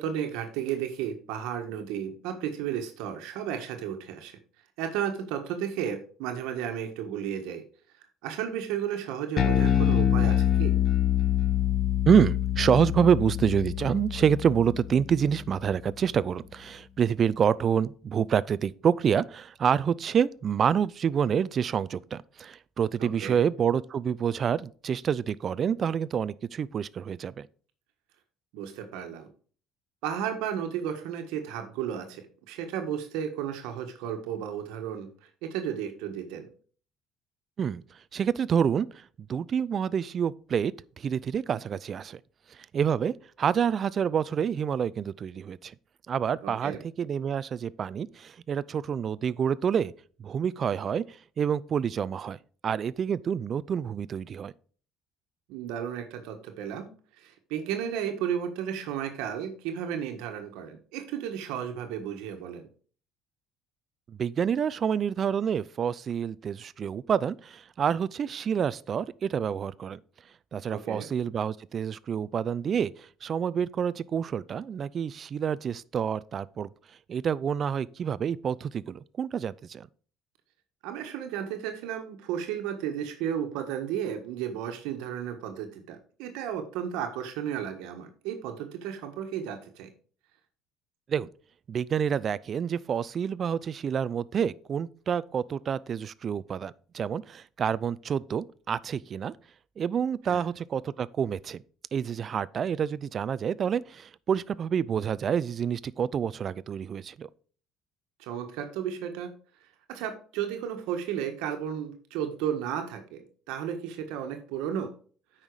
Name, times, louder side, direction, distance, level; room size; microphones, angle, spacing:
voice 1, 0.0-4.4 4.8-7.6 8.2-10.7 23.0-23.4 28.5-29.3 30.0-36.5 46.4-46.8 55.5-56.9 57.2-62.7 70.7-71.0 80.8-89.9 100.2-100.4 108.2-109.3 109.9-114.9, right 9 dB, 85° right, 1.4 m, -33 dB
Bass guitar, 9.4-15.8, left 11 dB, 40° left, 1.3 m, -26 dB
voice 2, 12.1-27.5 37.6-37.8 38.1-39.0 39.3-42.2 42.7-45.7 46.1-49.9 50.2-51.0 51.4-52.4 52.6-54.5 64.1-70.0 70.5-76.7 77.1-79.9 91.1-91.3 91.7-99.3 99.8-101.6 101.9-107.3, right 7 dB, 35° right, 0.4 m, -27 dB
8.9 x 5.7 x 4.8 m
cardioid pair, 135°, 0 cm